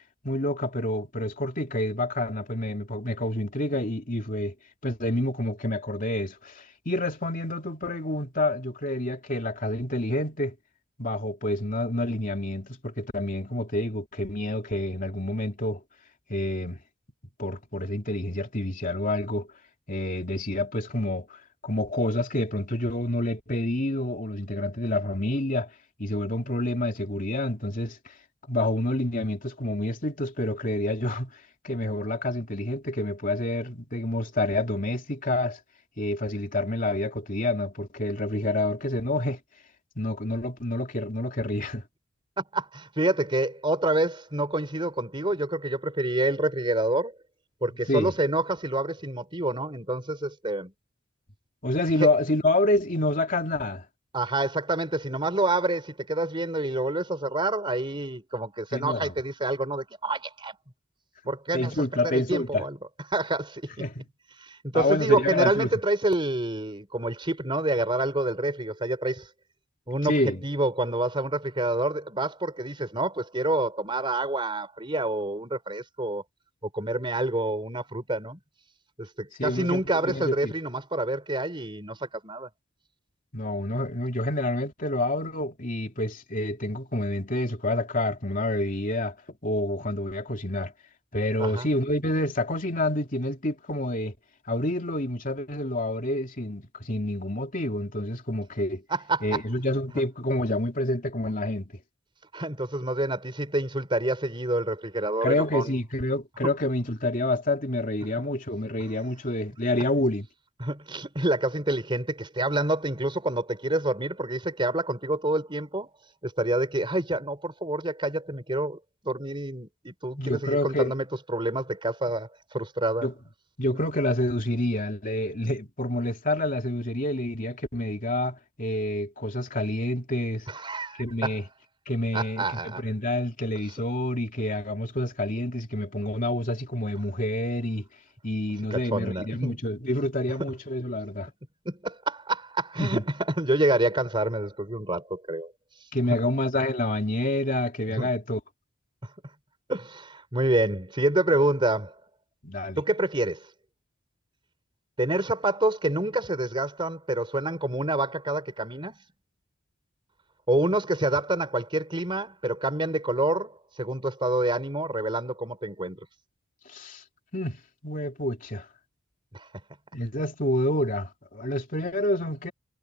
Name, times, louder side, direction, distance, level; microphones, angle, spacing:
voice 1, 0.2-4.5 4.8-10.5 11.0-15.8 16.3-16.8 17.4-19.5 19.9-25.7 26.0-28.1 28.5-35.6 36.0-39.4 40.0-41.8 47.9-48.1 51.6-53.8 58.7-59.1 61.5-62.7 63.8-64.0 64.7-65.7 70.1-70.4 79.4-80.5 83.3-89.1 89.4-90.7 91.1-94.1 94.5-98.8 99.2-101.7 105.2-110.3 120.2-120.9 123.0-123.1 123.6-130.5 130.9-131.4 131.9-137.8 138.2-141.3 142.8-143.0 145.9-148.4 152.4-152.8 166.7-167.0 167.3-168.7 169.9-172.5, left 1 dB, 40° left, 2.9 m, -28 dB
voice 2, 42.4-47.1 47.6-50.7 54.1-60.6 61.3-62.8 63.1-63.7 64.5-69.3 69.9-76.2 76.7-78.4 79.0-82.5 91.4-91.7 98.9-99.4 102.3-105.7 106.4-106.5 110.6-115.9 116.2-118.8 119.0-123.1 123.7-123.8 130.5-131.4 132.1-132.8 138.7-139.5 141.6-143.0 143.4-145.5 147.9-148.1 149.7-152.0 152.8-153.5 155.0-159.0 160.5-166.0 169.3-169.5, right 1 dB, 25° right, 4.4 m, -27 dB
head